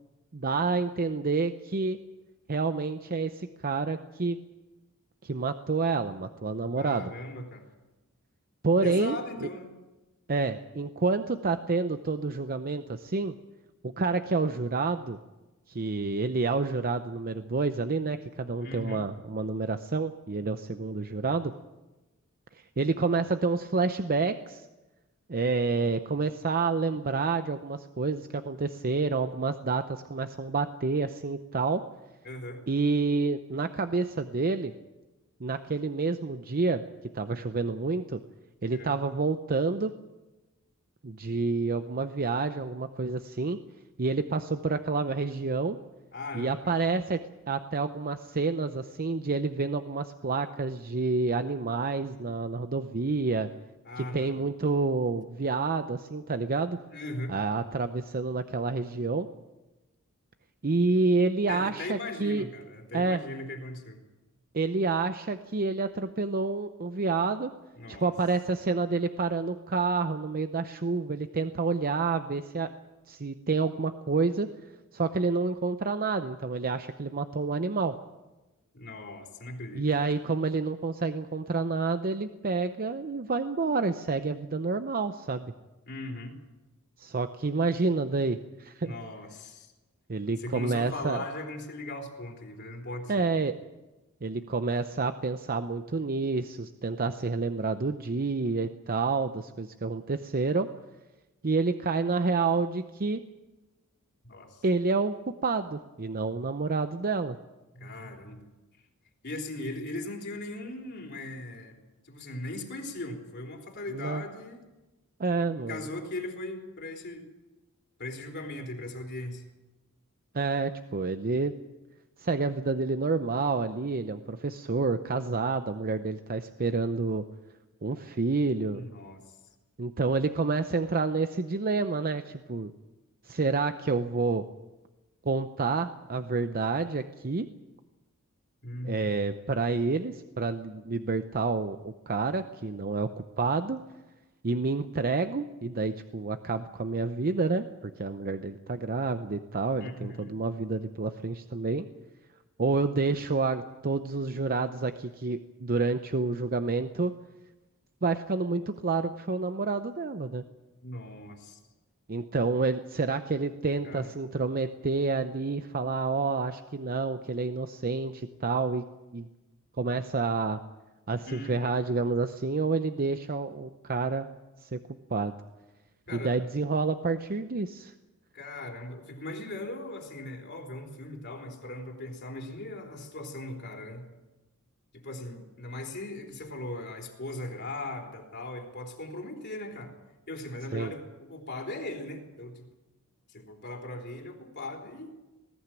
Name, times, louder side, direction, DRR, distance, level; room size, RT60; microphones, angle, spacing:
voice 1, 0.3-2.0 2.5-4.4 5.2-7.1 8.6-9.5 10.3-13.4 13.8-15.2 15.7-21.5 22.5-24.7 25.3-31.8 32.7-34.7 35.4-36.8 37.1-38.2 38.6-39.9 41.0-43.6 44.0-45.8 46.3-47.2 47.5-53.5 54.0-56.8 57.3-59.3 60.6-62.4 62.9-63.2 64.5-67.5 67.9-72.7 73.1-74.5 74.9-77.9 79.7-85.5 87.0-88.9 90.1-91.2 93.1-93.5 94.2-100.7 101.4-103.2 104.6-105.1 105.4-107.4 113.9-114.2 115.2-115.8 120.3-121.5 122.2-127.2 127.8-128.8 129.8-132.7 133.2-134.4 135.2-137.5 138.8-143.8 144.4-151.8 152.6-157.1 158.0-160.4 162.1-168.8 169.1-169.3 169.8-170.6 171.1-174.3 174.6-174.8 175.1-175.3 176.1-177.9 190.7-190.9, right 4 dB, 40° right, 9 dB, 0.7 m, -29 dB
voice 2, 6.8-7.7 8.8-9.7 18.6-19.1 32.2-32.7 38.7-38.9 46.1-46.7 53.8-54.4 56.9-57.4 61.5-64.0 67.7-68.1 78.7-79.9 85.9-86.4 88.8-89.7 90.4-93.3 104.3-104.7 107.7-108.4 109.2-114.7 115.4-117.3 118.0-119.4 128.7-129.4 138.6-139.1 149.8-150.3 160.8-161.6 163.8-164.1 171.3-171.8 176.1-176.4 178.3-184.1 184.9-189.9 190.3-192.7 193.3-195.1, left 1 dB, 50° left, 1 dB, 3.7 m, -39 dB
20.5 x 15.0 x 9.1 m, 1.1 s
head